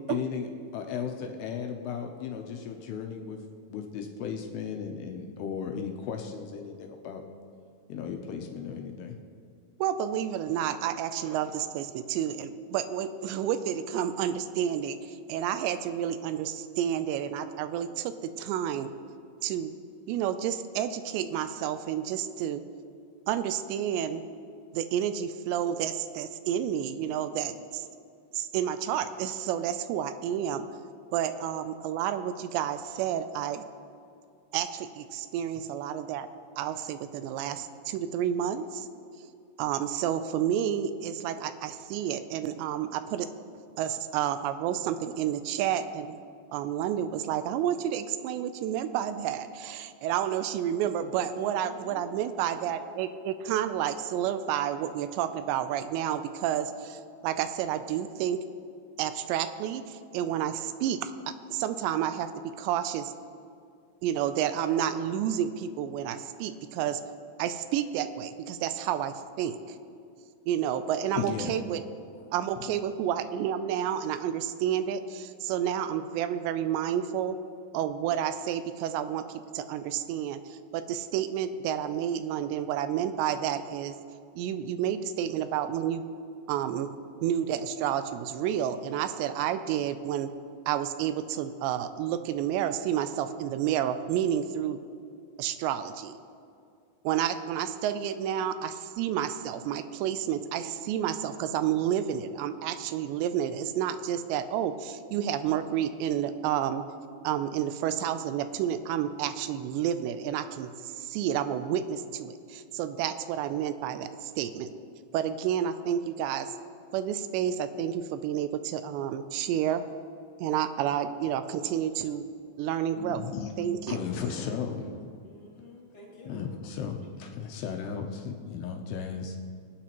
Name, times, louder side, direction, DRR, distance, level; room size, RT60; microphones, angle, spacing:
voice 1, 0.1-3.4 3.7-7.2 7.9-9.2 71.2-71.5 72.6-72.7 123.0-125.2 126.3-129.4, left 7 dB, 75° left, 3 dB, 2.7 m, -35 dB
voice 2, 9.8-18.9 19.4-19.7 20.1-22.6 23.3-24.2 24.7-27.9 28.3-30.7 31.1-33.6 34.5-36.3 36.6-38.9 39.6-43.3 43.8-46.2 46.5-58.4 59.0-61.1 61.5-62.3 62.6-63.1 64.0-67.0 67.4-69.8 70.5-71.8 72.3-77.4 77.7-84.0 84.4-86.1 86.5-86.9 87.2-90.3 90.7-94.8 95.4-96.2 97.0-106.8 107.2-114.7 115.1-116.5 116.9-119.8 120.4-122.3 122.6-123.2 123.6-124.0, right 10 dB, 85° right, 11 dB, 2.7 m, -30 dB
voice 3, 51.3-52.1 123.9-124.9 125.2-126.5, left 1 dB, 40° left, -4 dB, 2.4 m, -47 dB
23.5 x 9.0 x 3.0 m, 2.4 s
omnidirectional pair, 5.1 m